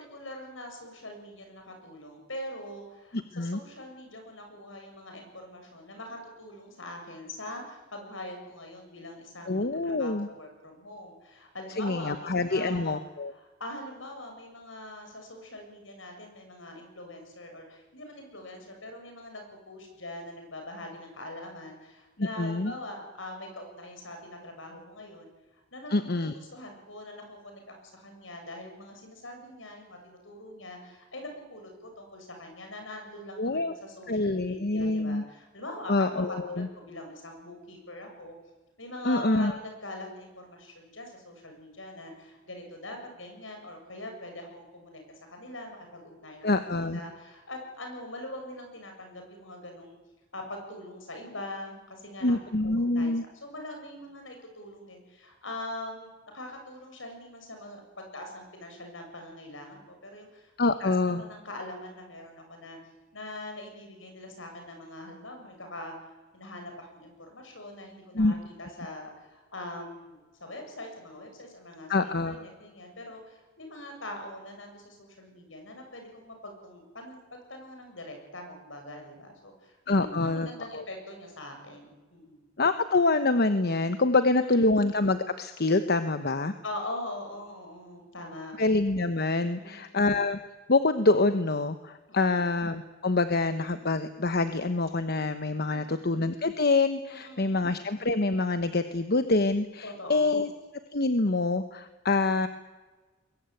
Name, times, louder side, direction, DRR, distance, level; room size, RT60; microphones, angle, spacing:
voice 1, 0.0-13.0 13.3-38.4 38.8-45.0 45.3-50.0 50.3-56.1 56.3-60.5 60.8-62.8 63.1-65.9 66.3-82.5 84.3-84.8 86.6-88.6 89.5-89.8 92.1-92.4 95.6-96.1 97.1-97.9 99.8-100.4, left 1 dB, 75° left, 4 dB, 7.5 m, -43 dB
voice 2, 9.5-10.3 11.8-13.3 22.2-22.7 25.9-26.3 33.4-33.7 34.1-35.2 35.9-36.7 39.0-39.5 46.4-47.0 52.2-53.2 60.6-61.2 68.1-68.3 71.9-72.4 79.9-80.5 80.7-80.8 82.6-86.5 88.6-90.4 90.7-100.5 100.9-102.5, left 3 dB, 55° left, 9 dB, 1.1 m, -26 dB
22.0 x 21.5 x 9.2 m, 1.2 s
head